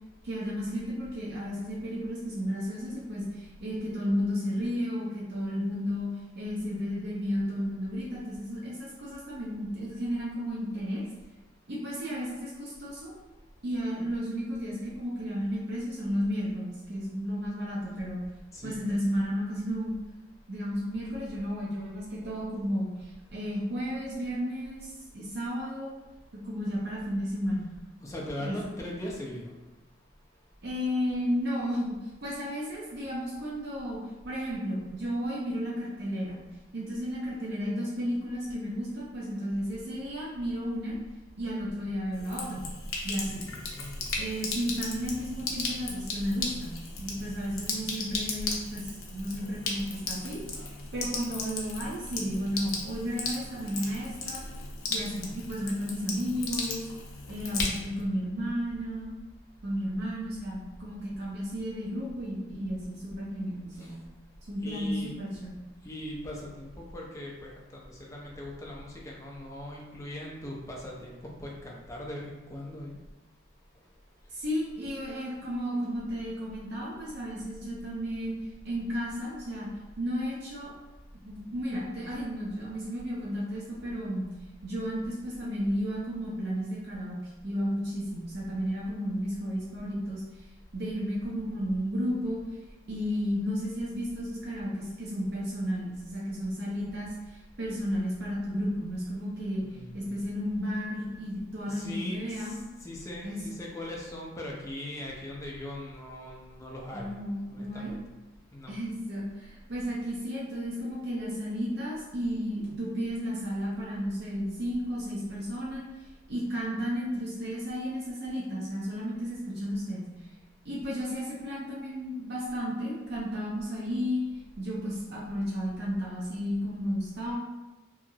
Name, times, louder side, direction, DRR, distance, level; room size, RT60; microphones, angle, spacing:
voice 1, 0.2-6.1 6.3-11.0 11.7-13.1 13.6-18.2 18.6-19.9 20.5-26.0 26.4-27.7 28.4-28.7 30.6-32.0 32.2-36.4 36.7-41.0 41.4-42.7 43.0-43.5 44.2-50.4 50.9-54.4 54.9-56.9 57.3-59.2 59.6-64.0 64.5-65.5 74.3-78.3 78.6-79.7 80.0-80.7 81.2-84.3 84.6-90.2 90.7-92.4 92.9-99.7 99.9-102.6 103.2-103.4 106.9-107.9 108.7-115.8 116.3-120.1 120.6-124.2 124.6-127.4, equal, 50° right, -6 dB, 0.6 m, -33 dB
voice 2, 28.0-29.5 43.5-44.0 63.8-63.9 64.6-65.1 65.8-73.0 99.6-100.1 101.7-102.5 102.8-107.1 107.5-108.0 108.5-108.7, left 1 dB, 15° left, -3 dB, 0.5 m, -40 dB
Sink (filling or washing), 42.1-58.1, left 3 dB, 70° left, 0.5 m, -36 dB
2.8 x 2.4 x 2.7 m, 1.1 s
head